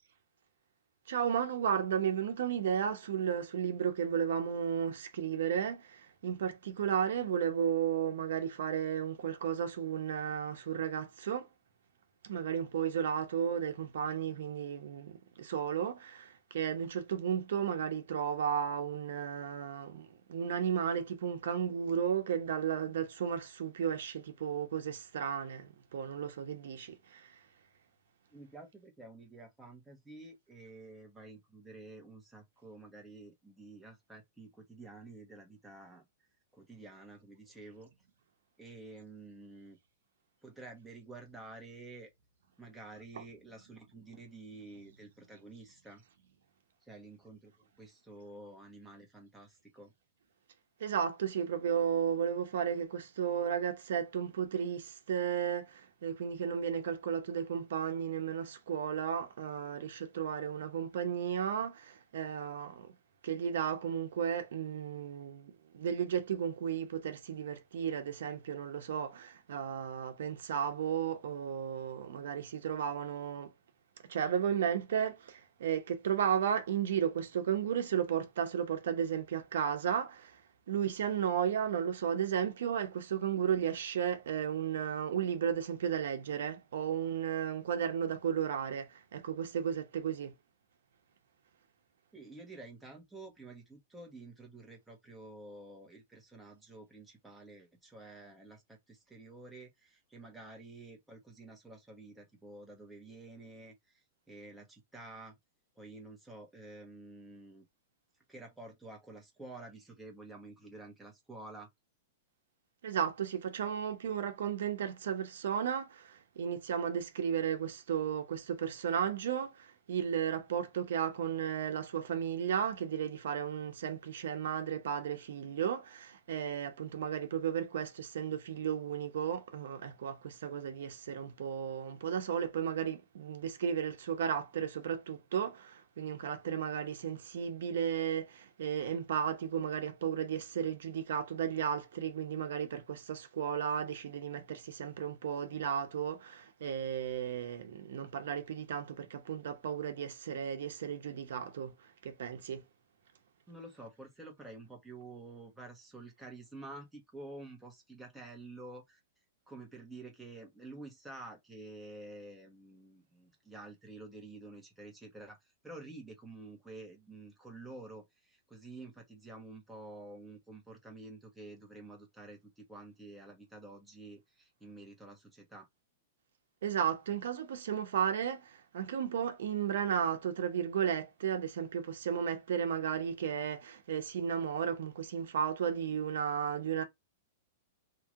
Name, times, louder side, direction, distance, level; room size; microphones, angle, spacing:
voice 1, 1.1-11.5 12.2-27.3 50.8-62.9 63.2-73.5 74.1-80.4 80.7-90.3 112.8-151.7 152.0-152.6 176.6-186.8, right 8 dB, 80° right, 0.9 m, -34 dB
voice 2, 28.3-36.1 36.5-37.9 38.6-39.8 40.4-42.1 42.6-46.0 46.8-49.9 92.1-105.4 105.8-107.6 108.3-111.7 153.5-159.0 159.5-175.7, right 2 dB, 5° right, 1.2 m, -50 dB
3.1 x 2.8 x 2.5 m
hypercardioid pair, 155°, 0 cm